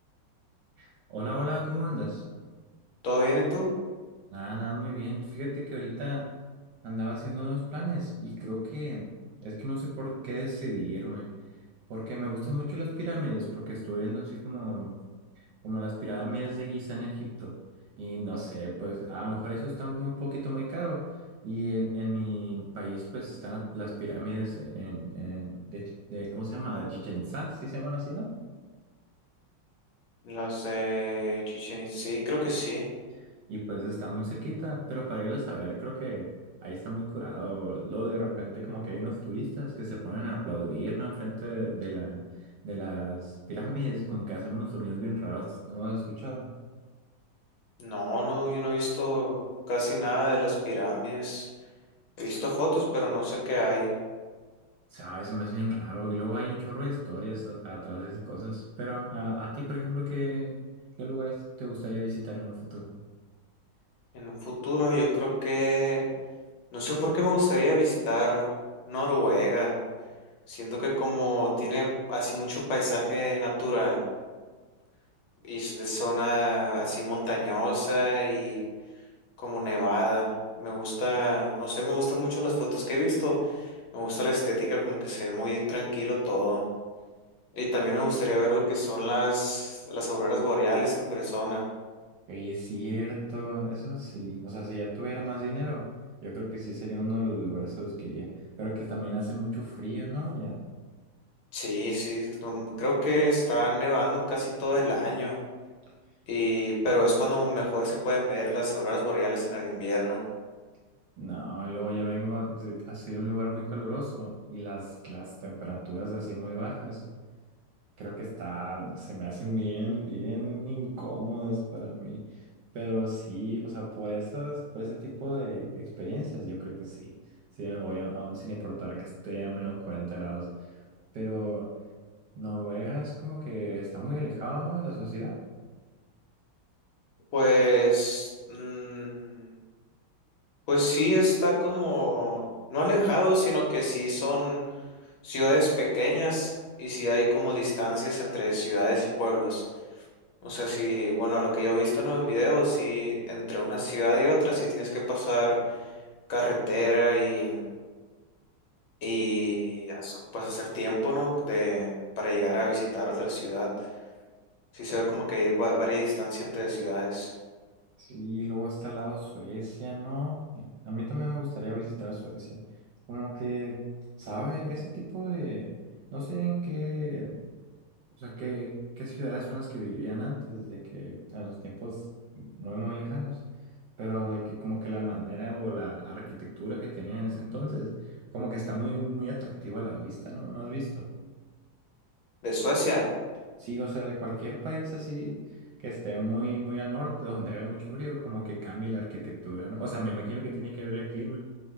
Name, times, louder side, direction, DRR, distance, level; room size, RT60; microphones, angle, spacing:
voice 1, 0.8-2.2 4.3-6.3 6.8-9.1 9.4-11.3 11.9-15.0 15.4-17.5 18.0-21.0 21.4-28.3 33.5-36.3 36.6-46.5 52.2-52.4 54.9-60.6 61.0-62.9 92.3-95.9 96.2-98.3 98.6-100.6 111.2-117.0 118.0-122.5 122.7-127.1 127.5-130.8 131.1-131.7 132.4-135.4 164.9-165.0 168.0-172.5 173.1-173.8 174.2-175.8 176.1-177.4 178.2-182.0 182.3-183.4 184.0-191.1 193.6-195.4 195.8-201.4, right 1 dB, 70° right, -3 dB, 1.0 m, -34 dB
voice 2, 3.0-3.7 30.2-32.9 47.8-49.4 49.7-51.5 52.2-53.9 64.1-66.0 66.7-68.5 68.8-69.7 70.5-74.0 75.4-78.6 79.4-80.3 80.5-86.6 87.5-91.6 101.5-105.4 106.3-110.2 137.3-139.5 140.7-144.6 145.2-146.5 146.8-149.6 150.4-155.8 156.3-157.6 159.0-161.9 162.2-163.7 164.7-167.3 192.4-193.0, equal, 75° left, -3 dB, 1.7 m, -27 dB
3.9 x 2.3 x 4.3 m, 1.4 s
omnidirectional pair, 2.3 m